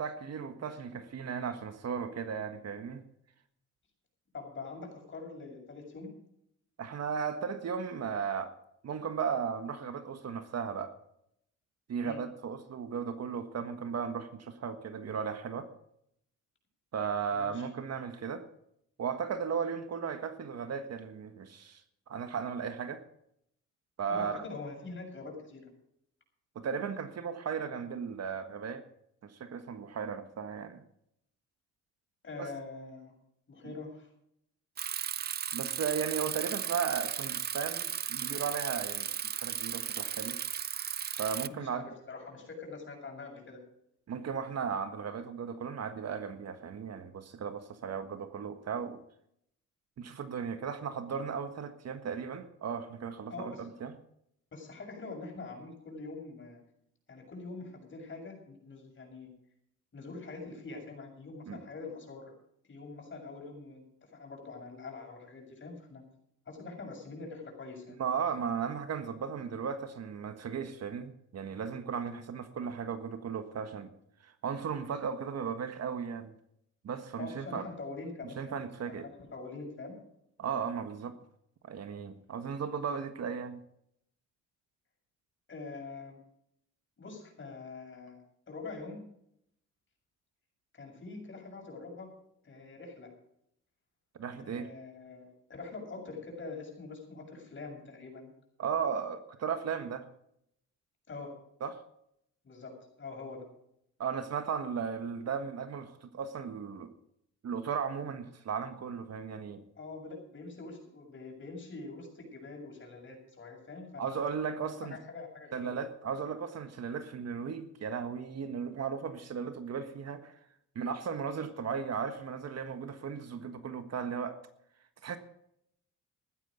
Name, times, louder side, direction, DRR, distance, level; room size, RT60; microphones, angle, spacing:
voice 1, 0.0-3.0 6.8-8.5 8.8-10.9 11.9-15.7 16.9-18.4 19.0-21.8 22.1-23.0 24.0-24.4 26.5-28.8 29.2-30.8 32.4-32.5 33.6-33.8 35.5-40.4 41.2-41.9 44.1-49.0 50.0-54.0 61.5-61.6 68.0-73.9 74.2-76.3 76.8-77.7 78.4-79.1 80.4-81.2 81.6-83.6 94.2-94.7 98.6-100.1 101.6-101.8 104.0-106.9 107.4-109.6 114.0-115.0 115.5-120.4 120.7-124.4 125.0-125.2, right 6 dB, 55° right, 9 dB, 1.6 m, -36 dB
voice 2, 4.3-6.1 12.0-12.2 17.3-17.7 24.1-25.7 32.2-33.1 33.5-34.1 41.5-43.6 53.3-53.7 54.5-56.6 57.1-59.3 59.9-62.3 62.7-63.8 64.1-66.0 66.5-67.9 77.2-78.6 78.9-79.9 85.5-86.2 87.0-88.2 88.5-89.0 90.7-92.1 92.4-93.1 94.4-98.3 101.1-101.3 102.4-103.4 109.8-114.1 114.8-115.8, left 3 dB, 40° left, 1 dB, 7.2 m, -44 dB
Bicycle, 34.8-41.5, right 8 dB, 35° right, 0.5 m, -35 dB
15.0 x 12.5 x 5.2 m, 0.73 s
cardioid pair, 90°, 30 cm